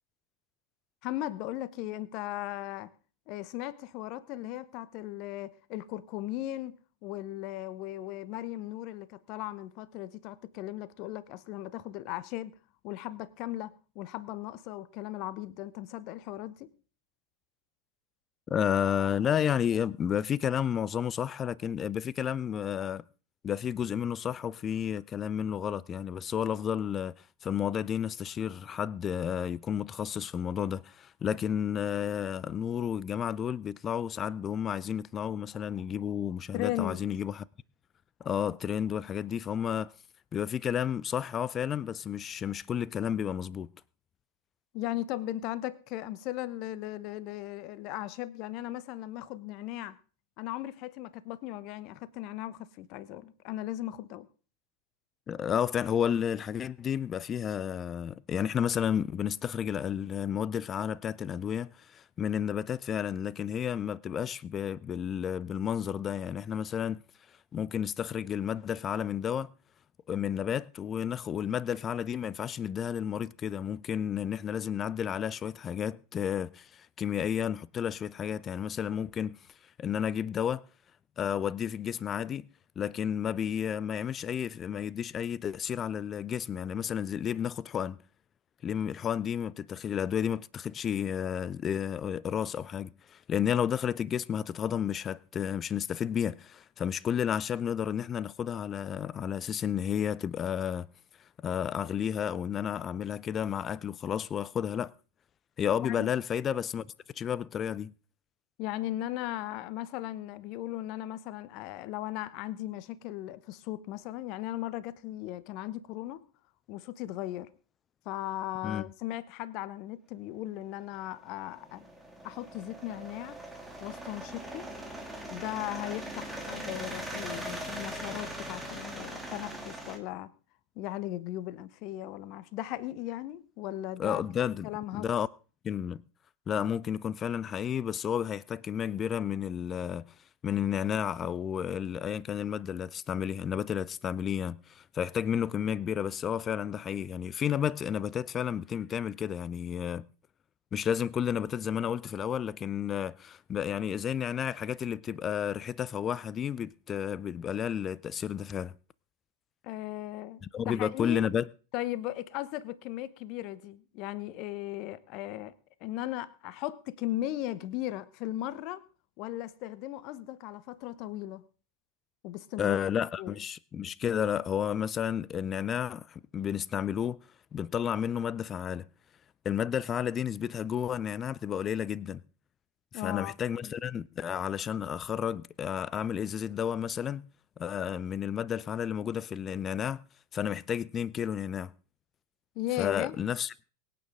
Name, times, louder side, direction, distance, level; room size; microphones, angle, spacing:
voice 1, 1.0-2.9 3.3-12.5 12.8-16.7 36.5-37.0 44.7-50.0 50.4-54.3 105.8-106.1 108.6-116.2 116.7-117.5 118.0-121.8 122.2-123.4 123.8-124.7 125.3-130.3 130.8-134.2 134.6-135.1 159.6-161.2 161.7-165.5 165.8-168.8 169.2-171.4 172.2-172.8 173.2-173.4 182.9-183.3 192.5-193.1, left 15 dB, 40° left, 1.0 m, -37 dB
voice 2, 18.5-23.0 23.4-27.1 27.4-37.4 38.2-39.9 40.3-43.7 55.3-67.0 67.5-69.5 70.1-79.4 79.8-80.6 81.2-82.5 82.8-88.0 88.6-100.9 101.4-104.9 105.6-106.9 107.2-107.9 118.6-118.8 134.0-135.3 135.6-136.0 136.5-140.1 140.4-150.0 150.7-158.7 160.4-161.5 172.6-177.2 177.5-178.8 179.4-182.2 183.0-187.3 187.6-190.0 190.3-191.7 192.8-193.7, left 8 dB, 25° left, 0.6 m, -31 dB
sound 1, 120.9-130.0, right 1 dB, 5° right, 2.6 m, -40 dB
23.5 x 9.3 x 3.7 m
figure-of-eight pair, 90°, 0 cm